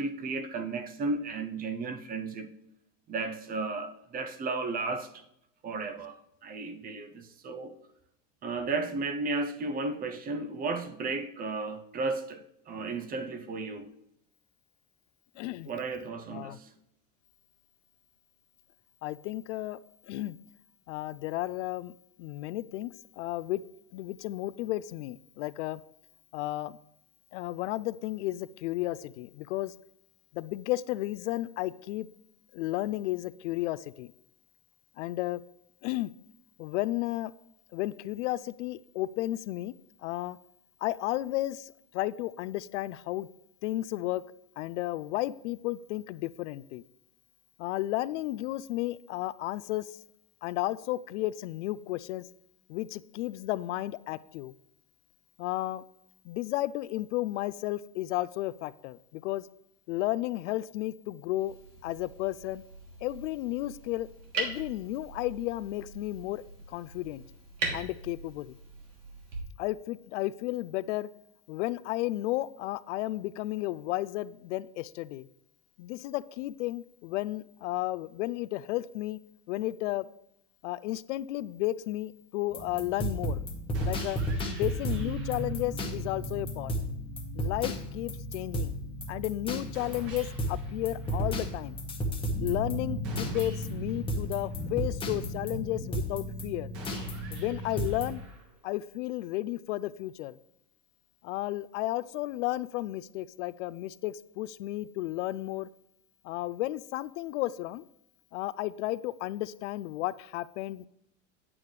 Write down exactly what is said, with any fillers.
will create connection and genuine friendship. That's uh, that's love last forever. I believe this. So uh, that's made me ask you one question. What's break uh, trust uh, instantly for you? What are your thoughts on Uh, this? I think uh, uh, there are um, many things uh, which which motivates me. Like uh, uh, uh, one of the thing is a curiosity, because the biggest reason I keep learning is a curiosity. And uh, when uh, when curiosity opens me, uh, I always try to understand how things work and uh, why people think differently. Uh, learning gives me uh, answers and also creates new questions, which keeps the mind active. Uh, Desire to improve myself is also a factor, because learning helps me to grow as a person. Every new skill, every new idea makes me more confident and capable. I fit, I feel better when I know uh, I am becoming a wiser than yesterday. This is the key thing. When uh, when it helps me, when it uh, uh, instantly breaks me to uh, learn more. Like uh, facing new challenges is also a part. Life keeps changing, and new challenges appear all the time. Learning prepares me to the face those challenges without fear. When I learn, I feel ready for the future. Uh, I also learn from mistakes. Like uh, mistakes push me to learn more. Uh, when something goes wrong, uh, I try to understand what happened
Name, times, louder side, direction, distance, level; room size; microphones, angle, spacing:
voice 1, 0.0-2.5 3.1-5.2 5.6-7.7 8.4-13.9 15.6-16.7, right 3 dB, 25° right, 0.7 m, -34 dB
voice 2, 15.4-15.7 16.3-16.6 19.0-19.8 20.1-20.4 20.9-21.9 22.2-23.6 23.9-25.8 26.3-26.8 27.3-29.7 30.3-32.1 32.5-34.1 35.0-35.4 35.8-36.1 36.6-37.3 37.7-39.7 40.0-40.4 40.8-43.3 43.6-44.2 44.6-46.8 47.6-50.0 50.4-52.2 52.7-54.5 55.4-55.8 56.3-59.5 59.9-61.6 61.8-62.6 63.0-64.1 64.3-66.4 66.7-67.2 67.7-68.6 69.6-71.1 71.5-75.3 75.8-79.2 79.5-80.1 80.6-83.4 83.8-84.2 84.6-86.7 87.4-88.8 89.1-91.8 92.4-96.7 97.3-98.2 98.6-100.4 101.2-105.7 106.2-107.8 108.3-110.9, left 16 dB, 70° left, 0.5 m, -33 dB
sound 1, 61.4-69.4, right 3 dB, 80° right, 2.9 m, -40 dB
sound 2, 82.5-98.2, equal, 15° left, 1.2 m, -34 dB
sound 3, 83.7-85.8 89.7-91.8 93.0-95.1 96.7-98.8, right 3 dB, 50° right, 2.5 m, -47 dB
8.8 x 8.6 x 3.2 m
supercardioid pair, 130°, 38 cm